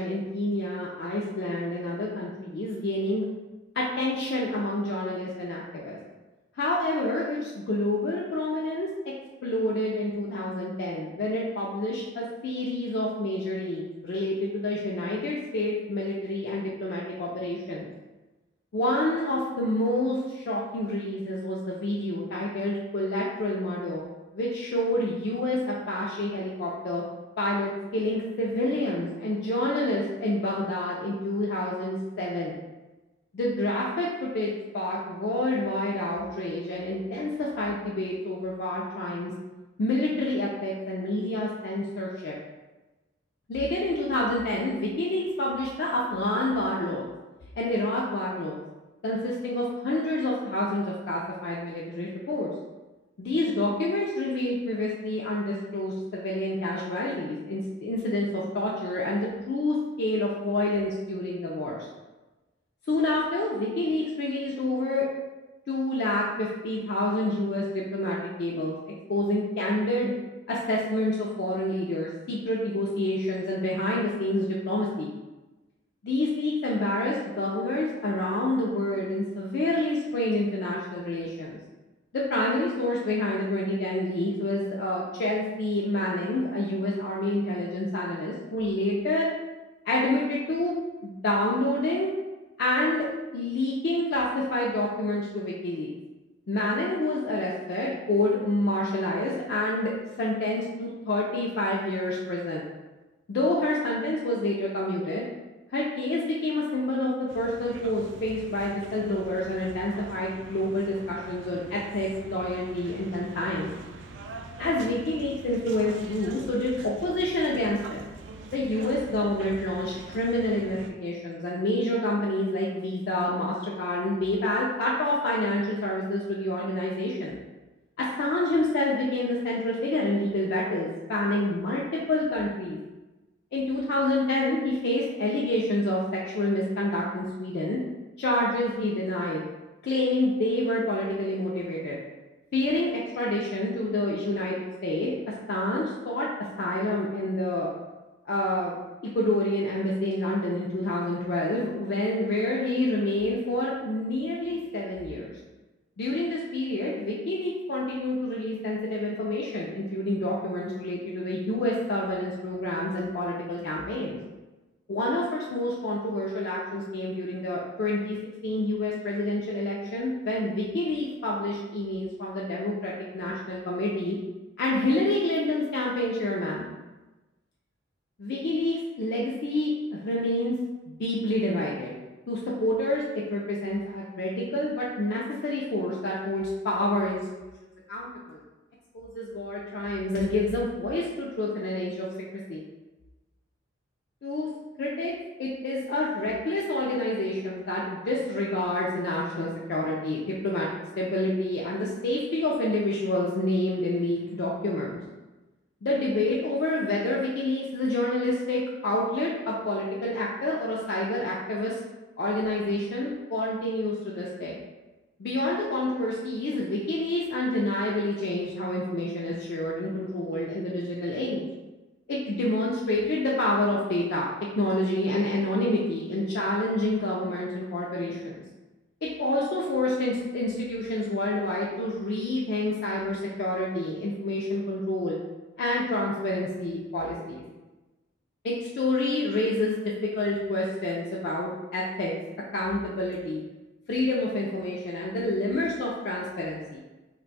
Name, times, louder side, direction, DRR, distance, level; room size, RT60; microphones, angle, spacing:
voice 1, 0.0-3.2 3.8-6.0 6.6-8.9 9.4-17.9 18.7-24.0 24.3-27.0 27.4-32.6 33.3-39.3 39.8-42.4 43.5-47.1 47.6-48.6 49.0-52.5 53.2-61.9 62.9-65.1 65.7-70.1 70.5-75.1 76.0-81.6 82.1-89.3 89.9-90.7 91.0-92.1 92.6-93.1 93.3-95.9 96.5-99.9 100.2-102.6 103.3-105.2 105.7-113.7 114.6-118.0 118.5-127.4 128.0-132.8 133.5-137.8 138.2-139.4 139.8-142.0 142.5-144.6 144.8-145.1 145.5-146.3 146.6-147.7 148.3-148.8 149.1-155.3 156.0-164.2 164.9-168.2 168.4-174.2 174.6-176.7 178.2-180.6 180.9-181.9 182.3-187.5 187.9-188.4 188.9-192.1 192.5-192.6 194.2-194.5 194.8-195.1 195.4-200.7 201.0-205.0 205.8-211.8 212.2-214.6 215.2-221.5 222.1-224.3 224.6-228.4 229.0-235.1 235.6-237.4 238.4-242.1 242.5-243.4 243.9-246.8, left 1 dB, 60° left, -4 dB, 0.4 m, -28 dB
sound 1, 107.3-120.9, right 3 dB, 75° right, 0.3 m, -44 dB
2.5 x 2.2 x 4.0 m, 1.1 s
head